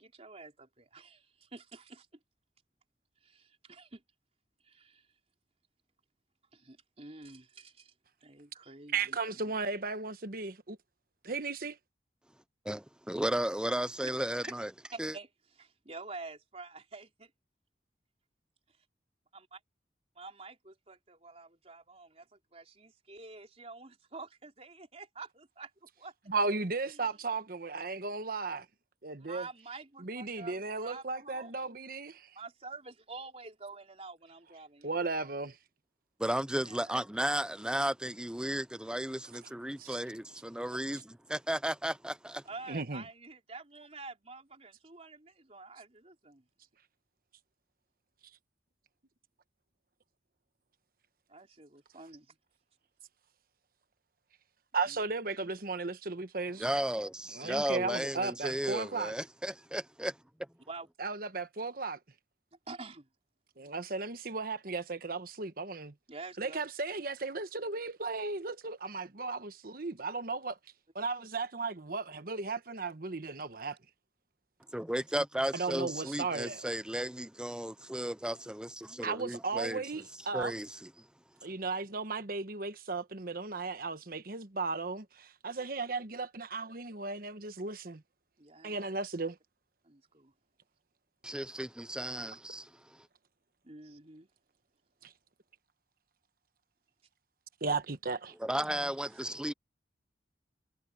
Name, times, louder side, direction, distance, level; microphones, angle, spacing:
voice 1, 0.0-2.1 3.2-4.0 4.6-5.1 6.5-7.9 8.2-9.5 14.0-14.1 14.9-15.3 15.6-17.3 19.3-19.6 20.2-26.1 26.9-27.1 29.2-31.8 32.4-35.1 36.6-37.0 42.4-46.5 51.3-52.4 54.9-55.0 55.4-55.5 60.7-60.9 62.7-63.1 66.1-66.6 88.4-88.8 89.8-90.3 93.6-94.3 99.1-99.3, right 3 dB, 35° right, 4.0 m, -48 dB
voice 2, 8.9-10.8 11.2-11.8 26.3-28.6 29.0-29.4 30.0-32.1 34.8-35.6 39.8-40.0 42.7-43.0 54.7-56.7 57.3-59.1 61.0-62.0 63.6-65.9 66.4-70.6 70.9-73.8 75.5-76.6 79.0-80.5 81.4-88.0 88.6-89.4 95.0-95.1 97.6-98.3, right 4 dB, 55° right, 1.2 m, -35 dB
voice 3, 12.6-14.7 15.0-15.1 36.2-42.4 56.6-60.2 74.7-79.8 80.3-80.9 91.2-93.0 98.4-99.5, right 1 dB, 5° right, 0.6 m, -34 dB
head